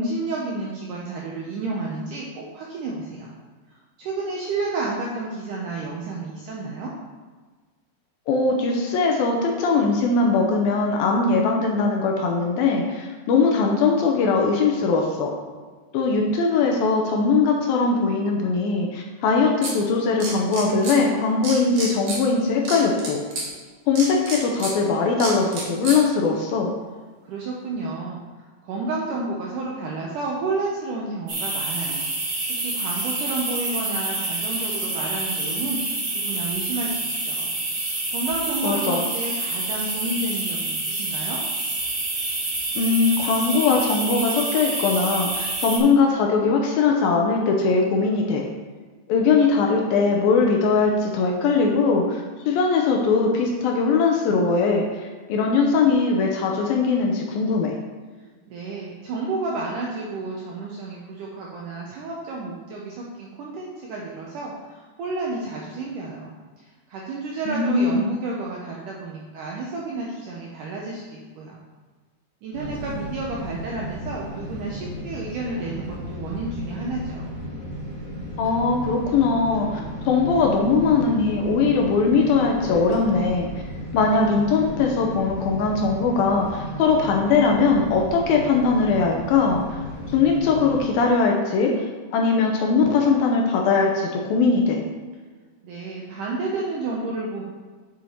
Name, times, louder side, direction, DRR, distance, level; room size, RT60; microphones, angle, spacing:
voice 1, 0.0-3.3 4.0-6.9 27.3-28.2 28.6-32.1 32.5-37.5 37.8-41.4 58.5-66.3 66.9-71.6 72.4-77.3 95.6-97.4, right 3 dB, 75° right, -3 dB, 1.9 m, -31 dB
voice 2, 8.3-15.3 15.9-23.2 23.9-26.7 38.6-39.1 42.8-48.5 49.1-57.7 67.5-68.1 78.4-83.5 83.9-89.6 90.1-91.8 92.1-94.8, left 4 dB, 75° left, 1 dB, 2.4 m, -20 dB
sound 1, 19.6-19.7 20.2-21.0 21.4-22.2 22.7-23.5 24.0-24.7 25.2-26.0, right 3 dB, 45° right, 2.6 m, -29 dB
sound 2, 31.3-45.8, right 2 dB, 90° right, 0.8 m, -27 dB
sound 3, 72.5-90.9, equal, 30° right, 1.4 m, -34 dB
8.0 x 6.7 x 4.5 m, 1.4 s
omnidirectional pair, 4.8 m